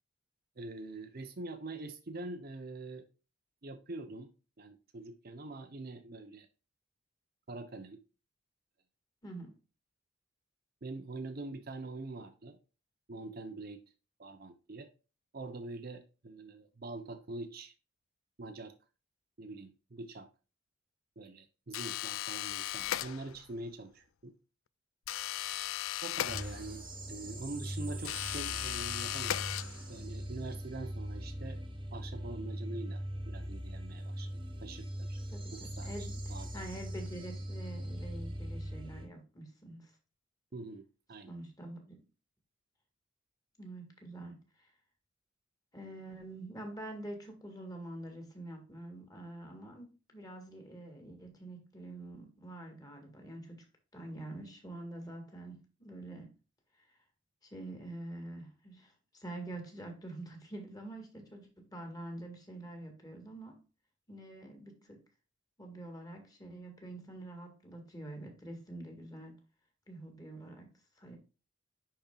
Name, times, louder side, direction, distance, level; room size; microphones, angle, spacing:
voice 1, 0.6-3.1 3.6-4.3 4.6-6.5 7.5-8.0 10.8-12.6 13.1-13.8 14.2-14.9 15.3-17.7 18.4-18.7 19.4-20.3 21.2-24.3 26.0-29.5 29.9-31.6 31.9-35.2 35.5-35.9 36.3-36.6 40.5-41.3, right 2 dB, 50° right, 0.8 m, -44 dB
voice 2, 9.2-9.6 35.3-39.9 41.3-42.0 43.6-44.7 45.7-53.7 53.9-56.3 57.4-63.6 64.1-65.0 65.6-69.4 69.9-71.2, right 1 dB, 20° left, 2.0 m, -46 dB
sound 1, 21.7-23.6 25.1-27.0 28.0-30.1, left 13 dB, 85° left, 0.4 m, -37 dB
sound 2, 26.3-39.1, right 1 dB, 25° right, 1.2 m, -41 dB
10.5 x 4.4 x 2.4 m
head